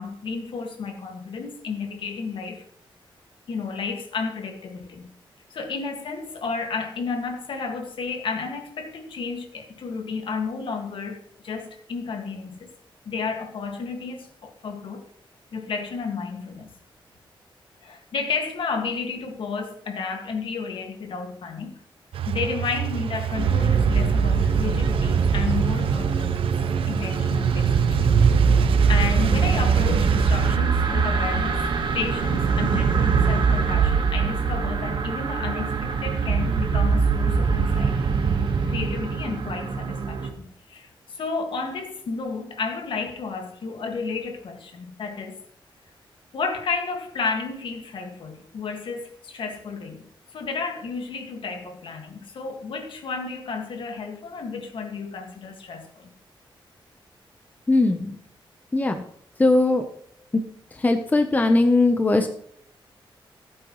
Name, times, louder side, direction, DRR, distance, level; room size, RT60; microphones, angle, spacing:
voice 1, 0.0-2.6 3.5-5.1 5.5-12.7 13.1-15.1 15.5-16.7 17.8-21.8 22.3-26.5 26.9-28.1 28.9-31.6 31.9-37.9 38.7-45.4 46.3-56.1, left 4 dB, 70° left, 4 dB, 1.9 m, -32 dB
sound 1, 22.1-30.6, right 9 dB, 90° right, 0.5 m, -27 dB
sound 2, 23.3-40.3, right 5 dB, 60° right, 1.4 m, -22 dB
sound 3, 24.3-32.8, right 2 dB, 25° right, 3.5 m, -37 dB
voice 2, 57.7-58.1 58.7-59.0 59.4-59.8 60.3-60.4 60.8-62.3, left 2 dB, 20° left, 6 dB, 0.9 m, -19 dB
16.0 x 8.8 x 3.1 m, 0.64 s
wide cardioid pair, 135°, 9 cm